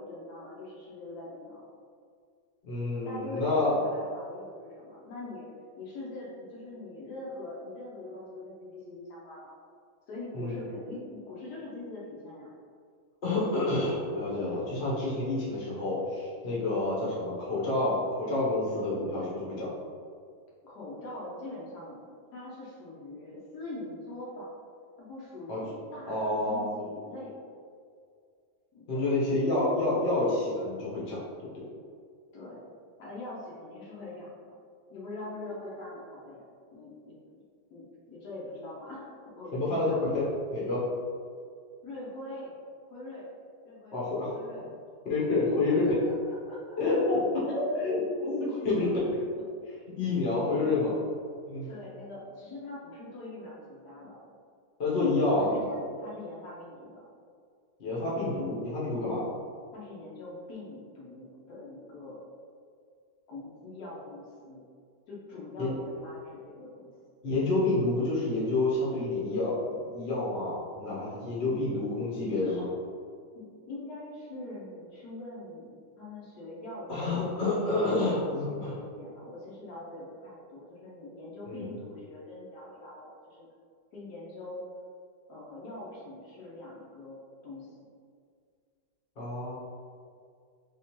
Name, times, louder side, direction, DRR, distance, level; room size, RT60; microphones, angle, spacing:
voice 1, 0.0-1.7 3.0-5.5 5.8-9.5 10.1-12.5 20.6-22.0 22.3-24.5 25.0-27.4 28.7-29.2 32.3-32.6 33.0-34.6 34.9-36.4 36.7-37.2 37.7-40.0 41.8-42.5 42.9-43.3 43.6-44.0 44.3-44.7 45.3-46.8 47.5-47.6 48.2-49.3 50.5-50.9 51.7-54.2 55.4-57.1 59.7-62.2 63.3-64.6 65.1-67.0 71.4-71.6 72.4-72.7 73.3-77.5 77.8-83.5 83.9-84.6 85.3-87.8, left 2 dB, 75° left, -6 dB, 1.3 m, -43 dB
voice 2, 2.7-3.8 10.3-10.5 13.2-19.7 25.5-25.6 26.1-26.7 28.9-31.2 31.5-31.6 39.5-40.9 43.9-44.3 45.1-45.7 46.8-47.2 47.5-48.4 48.8-48.9 50.0-50.9 51.5-51.7 54.8-55.5 57.8-59.2 65.6-65.7 67.2-69.6 69.9-72.6 76.9-78.8 81.5-81.7 89.2-89.5, left 2 dB, 45° left, -7 dB, 1.1 m, -28 dB
3.5 x 2.9 x 2.9 m, 2.2 s
omnidirectional pair, 1.8 m